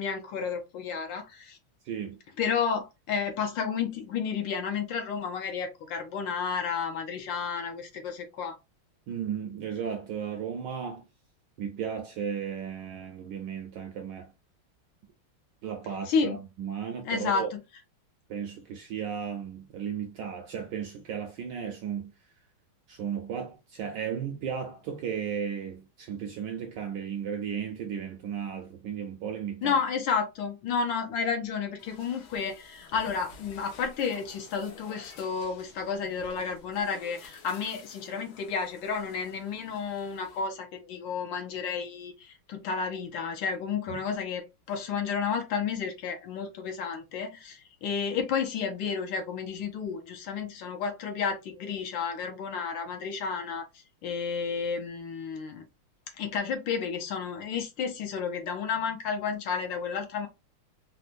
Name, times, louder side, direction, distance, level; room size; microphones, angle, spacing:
voice 1, 0.0-1.6 2.4-8.6 16.1-16.4 17.0-17.6 29.6-44.4 44.7-55.6 56.1-60.3, left 6 dB, 70° left, 1.3 m, -31 dB
voice 2, 1.8-2.2 9.1-11.0 11.6-14.3 15.6-17.5 18.3-22.1 22.9-29.8 43.9-44.0, right 7 dB, 75° right, 1.0 m, -35 dB
sound 1, 31.8-40.4, left 4 dB, 90° left, 1.8 m, -51 dB
4.2 x 2.2 x 2.5 m
omnidirectional pair, 2.4 m